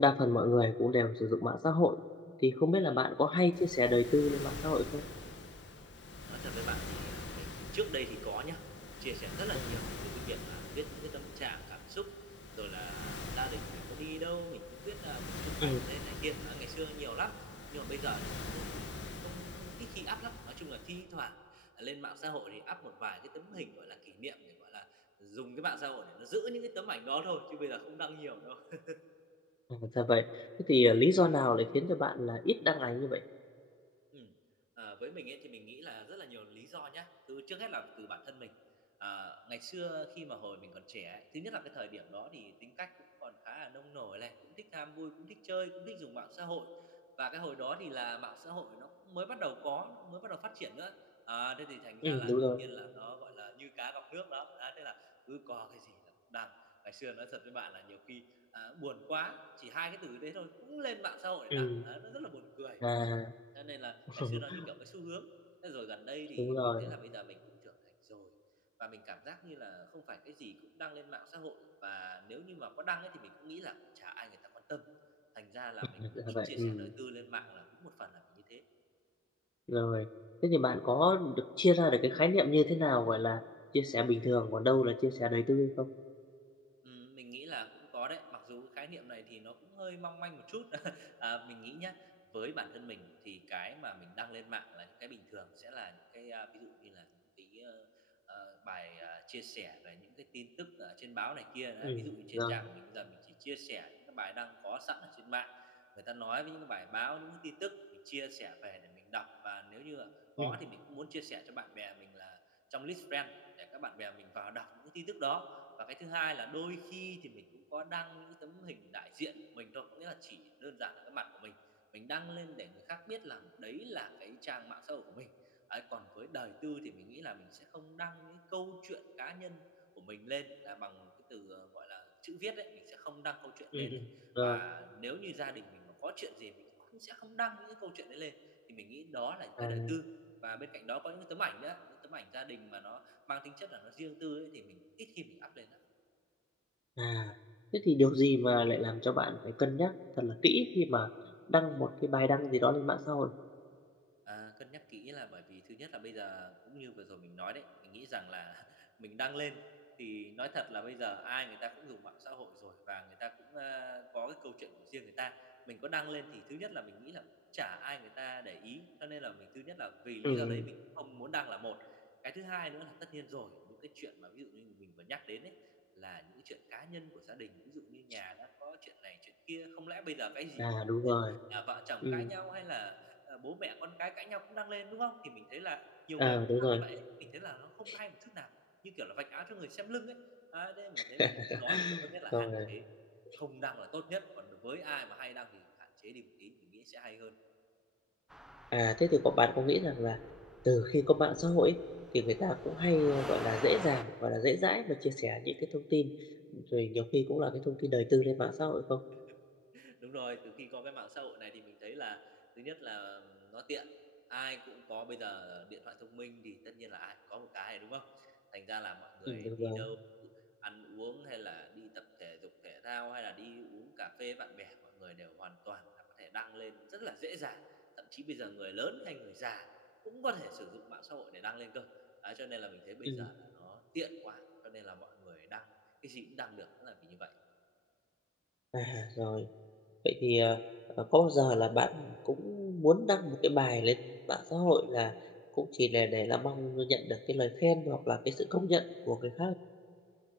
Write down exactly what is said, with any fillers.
Đa phần mọi người cũng đều sử dụng mạng xã hội, thì không biết là bạn có hay chia sẻ đời tư lên mạng xã hội không? Nói thật với bạn thì, à, mình trước đây thì có nhá, chia sẻ rất là nhiều Ừm. về cái việc là viết những cái tâm trạng, cảm xúc, rồi là gia đình mình có đi đâu, mình cũng viết, a, một chụp ảnh Ừm. lên này kia, à, ngày xưa nhiều lắm. Nhưng mà bây giờ thì không không ít khi up lắm, nói chung là thi thoảng, à, lên mạng xã hội thì up một vài cái tấm hình, gọi là, kỷ niệm để, gọi là, dùng cái mạng xã hội để nó giữ những cái tấm ảnh đó thôi, chứ bây giờ không đăng nhiều đâu. À, ra vậy. Thế thì, ờ, lý do nào lại khiến cho bạn là ít đăng ảnh như vậy? Ừm, ờ, với mình ấy thì mình nghĩ là rất là nhiều lý do nhá. Từ trước hết là từ bản thân mình. Ờ, ngày xưa khi mà hồi mình còn trẻ ấy, thứ nhất là cái thời điểm đó thì tính cách cũng còn khá là nông nổi này, cũng thích ham vui, cũng thích chơi, cũng thích dùng mạng xã hội. Và cái hồi đó thì là mạng xã hội nó cũng mới bắt đầu có, nó mới bắt đầu phát triển nữa. À, thế thì thành ra Ừm, là đúng đương rồi. nhiên là nó, gọi là, như cá gặp nước đó. Á, thế là cứ có cái gì là cũng đăng. Ngày xưa nói thật với bạn là nhiều khi, à, buồn quá, chỉ hai cái từ đấy thôi, cũng lên mạng xã hội để đăng, Ừm. đấy, nó rất là buồn cười. À. Cho nên là ngày xưa nó như kiểu cái xu hướng. Thế rồi gần đây Đúng thì mình thấy rồi. là bây giờ mình cũng trưởng thành rồi, và mình cảm giác như là không phải cái gì cũng đăng lên mạng xã hội, và nếu như mà có đăng ấy thì mình cũng nghĩ là cũng chả ai người ta quan tâm. Thành ra là mình cũng Ra ít vậy, chia sẻ đời ừm. tư lên mạng là cũng một phần là vì như thế. Rồi, thế thì bạn có được chia ra được cái khái niệm như thế nào, gọi là, chia sẻ bình thường, còn đâu là chia sẻ đời tư hay không? Ừm, mình nghĩ là cũng có đấy, mặc dù cái khái niệm này thì nó cũng hơi mong manh một chút. À, mình nghĩ nhá, với bản thân mình thì cái mà mình đăng lên mạng là những cái bình thường, sẽ là những cái, a, ví dụ như là những cái, ơ, ờ, bài, à, chia sẻ về những cái tin tức ở trên báo này kia, đấy. Ví Ừm, dụ như trên rồi. trang của mình bây giờ mình chỉ chia sẻ những cái bài đăng có sẵn ở trên mạng, người ta nói với những cái bài báo, những cái tin tức, mình chia sẻ về để mình đọc. Và nếu như, à, có Ừm. thì mình cũng muốn chia sẻ cho bạn bè mình là trong list friend để các bạn bè mình vào đọc những cái tin tức đó. Và cái thứ hai là đôi khi thì mình cũng có đăng những cái tấm hình đại diện của mình thôi, có nghĩa là chỉ đơn giản là cái mặt của mình, mình đăng lên để người khác biết là đấy là cái trang mạng xã hội của mình. Ấy, còn với đời tư thì mình nghĩ là mình sẽ không đăng những câu chuyện cá nhân của mình lên là bằng cái từ, ờ, gọi là, chữ viết ấy, mình sẽ không đăng câu chuyện Ừm, lên này. ừm, rồi. Và nếu như gia đình mình mà có chuyện gì mình cũng sẽ không đăng những cái câu chuyện đấy lên, thì mình nghĩ đó là những cái đời À. tư. Và bên cạnh đó có những cái tấm ảnh nữa, những tấm ảnh gia đình mà nó mang tính chất là nó riêng tư ấy, thì mình cũng ít khi mình up lên lắm. À, thế thì điều gì mà lại làm cho bạn phải cân nhắc thật là kỹ khi mà đăng một cái bài đăng gì đó lên mạng xã hội? À, cân nhắc kỹ là bởi vì thứ nhất là bây giờ cũng như vừa rồi mình nói đấy, mình nghĩ rằng là mình đăng lên thì nói thật là bây giờ ai người ta cũng dùng mạng xã hội rồi và người ta cũng, a, có cái câu chuyện của riêng người ta. Mình có đăng lên thì thứ nhất là mình nghĩ là cũng chả ai người ta để ý, cho nên là mình thứ nhất là vì lý do đấy Ừm. mình cũng không muốn đăng là một. Cái thứ hai nữa là tất nhiên rồi, những cái chuyện mà ví dụ như mình vừa nhắc đến ấy, là những cái chuyện cá nhân của gia đình, ví dụ như nhà đang có chuyện này chuyện kia, không lẽ bây giờ cái gì À, đúng rồi. là vợ chồng cãi Ừm. nhau hay là, ờ, bố mẹ con cái cãi nhau cũng đăng lên, đúng không? Thì mình thấy là nhiều người Ờ, cũng đúng đăng như rồi. vậy ấy, mình thấy là nó không hay một chút nào, như kiểu là vạch áo cho người xem lưng ấy. Đấy, thế mình thấy là những cái đó thì tốt nhất là hạn Rồi. chế, không đăng là tốt nhất, còn với ai mà hay đăng thì hạn chế đi một tí, mình nghĩ sẽ hay hơn. À, thế thì có bạn có nghĩ rằng là từ khi có mạng xã hội ấy, thì người ta cũng hay, ơ, gọi là, dễ dàng, gọi là, dễ dãi mà chia sẻ những cái thông tin, rồi nhiều khi cũng là cái thông tin đời tư lên mạng xã hội không? Đúng rồi, từ khi có cái mạng xã hội này thì mình thấy là thứ nhất là, ừm, nó tiện, ai cũng có bây giờ điện thoại thông minh thì tất nhiên là ai cũng có một cái rồi, đúng không? Thành ra là mọi Ừm, người đúng đi rồi. đâu, ăn uống hay là đi tập thể dục thể thao, hay là đi uống cà phê với bạn bè, mọi người đều hoàn toàn là có thể đăng lên rất là dễ dàng. Thậm chí bây giờ người lớn hay người già cũng có thể sử dụng mạng xã hội để đăng lên cơ. Đấy, cho nên là mình thấy bây giờ Ừm. là nó tiện quá, cho nên là mọi người đăng cái gì cũng đăng được, cũng là vì như vậy. À, rồi. Vậy thì, ờ, ờ, có bao giờ là bạn cũng muốn đăng một cái bài lên mạng xã hội là cũng chỉ để để là mong nhận được cái lời khen hoặc là cái sự công nhận của người khác?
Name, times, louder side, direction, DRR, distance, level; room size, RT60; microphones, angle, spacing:
voice 1, 0.0-2.0 2.4-5.0 15.6-15.8 29.7-33.2 52.0-52.6 61.5-61.8 62.8-63.3 64.1-64.7 66.4-66.9 76.0-76.9 79.7-80.1 80.4-83.4 83.7-85.9 101.8-102.0 102.3-102.5 110.4-110.5 133.7-134.0 134.4-134.6 139.6-139.9 147.0-147.4 147.7-151.1 151.5-153.3 170.2-170.6 180.6-181.3 182.0-182.3 186.2-186.8 187.9-188.0 191.2-192.0 192.3-192.7 193.3-193.4 198.7-200.2 200.6-201.8 202.1-206.1 206.5-209.0 219.3-219.8 233.1-233.3 238.7-239.5 240.0-240.6 241.0-245.1 245.5-249.5, left 2 dB, 25° left, 17 dB, 0.5 m, -30 dB
voice 2, 2.7-3.1 6.3-8.6 9.0-12.1 12.6-17.4 17.7-24.9 25.2-29.0 34.1-34.3 34.8-38.5 39.0-42.9 43.2-46.7 47.2-50.9 51.3-56.0 56.3-56.5 56.8-58.2 58.5-62.8 63.5-65.3 65.6-67.8 68.1-68.3 68.8-74.8 75.3-78.6 86.8-97.1 97.4-97.9 98.3-107.8 108.0-110.1 110.4-112.4 112.7-113.3 113.6-121.5 121.9-125.3 125.7-129.6 130.0-134.0 134.4-136.5 136.8-138.3 138.7-140.1 140.4-145.8 154.3-159.6 160.0-165.3 165.7-167.2 167.5-171.8 172.2-175.5 176.0-181.2 181.5-188.5 188.8-190.2 190.5-192.8 193.4-197.3 209.7-212.2 212.6-213.9 214.3-218.3 218.5-220.0 220.2-220.3 220.6-225.8 226.2-227.6 228.0-229.7 230.0-231.9 232.2-235.7 236.0-237.3, right 4 dB, 45° right, 13 dB, 1.0 m, -44 dB
Waves surf, 3.5-21.0, left 2 dB, 60° left, 2.0 m, -44 dB
sound 1, 198.3-204.0, equal, 5° right, 1.0 m, -46 dB
25.5 x 22.0 x 7.7 m, 2.4 s
head